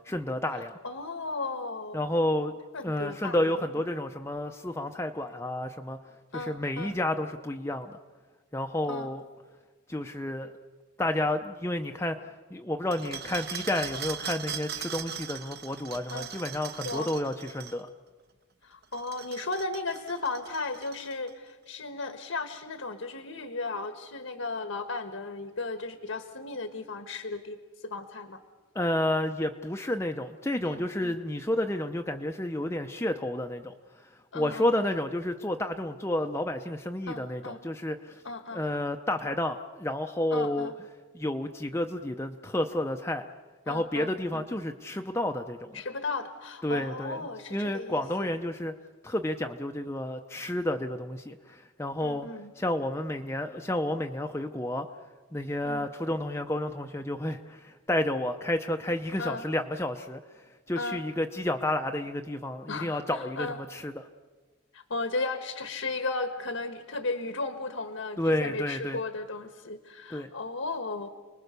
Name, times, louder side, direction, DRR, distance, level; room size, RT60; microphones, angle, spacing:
voice 1, 0.0-0.8 1.9-2.6 2.8-6.0 6.3-8.0 8.5-9.2 9.9-10.5 11.0-12.2 12.5-17.9 28.7-33.7 34.0-38.2 38.5-40.7 41.1-43.3 43.7-45.8 46.6-47.2 47.5-48.7 49.0-52.3 52.6-54.9 55.3-60.2 60.7-63.9 68.2-69.0 70.1-70.3, left 1 dB, 10° left, 5 dB, 0.7 m, -30 dB
voice 2, 0.8-2.0 2.7-3.6 6.3-7.0 8.9-9.1 16.1-16.3 16.8-17.1 18.6-28.4 30.6-31.2 34.3-34.7 37.1-37.6 38.2-38.6 40.3-40.7 43.7-44.4 45.7-48.3 52.0-52.5 55.6-55.9 59.2-59.4 60.7-61.0 62.7-63.6 64.7-71.1, left 3 dB, 75° left, 8 dB, 1.3 m, -35 dB
sound 1, 12.9-17.8 18.8-21.3, right 8 dB, 50° right, 1.2 m, -40 dB
29.5 x 20.5 x 6.8 m, 1.4 s
head